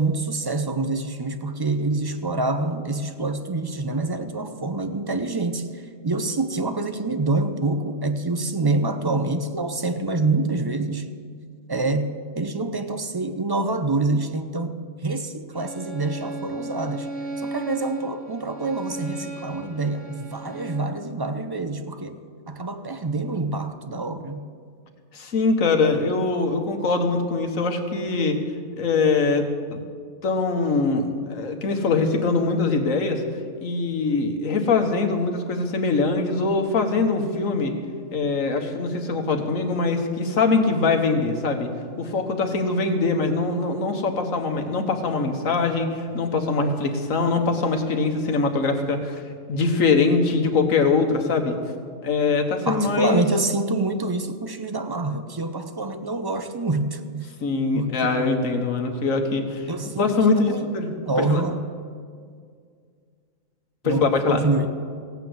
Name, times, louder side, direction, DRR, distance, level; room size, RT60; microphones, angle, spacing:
voice 1, 0.0-11.1 11.7-17.1 17.4-22.2 22.5-24.4 52.6-57.3 57.7-58.3 59.7-60.7 61.1-61.6 63.8-64.7, right 3 dB, 25° right, 8 dB, 0.5 m, -26 dB
Bowed string instrument, 15.5-21.0, right 2 dB, 60° right, 1.6 m, -35 dB
voice 2, 25.1-28.4 28.8-29.8 30.2-33.2 33.6-37.8 38.1-41.7 42.0-49.2 49.5-51.6 52.0-53.2 57.4-59.7 60.0-60.9 61.3-61.4 63.8-64.4, left 4 dB, 90° left, 5 dB, 1.7 m, -22 dB
16.5 x 9.0 x 7.8 m, 2.1 s
omnidirectional pair, 1.3 m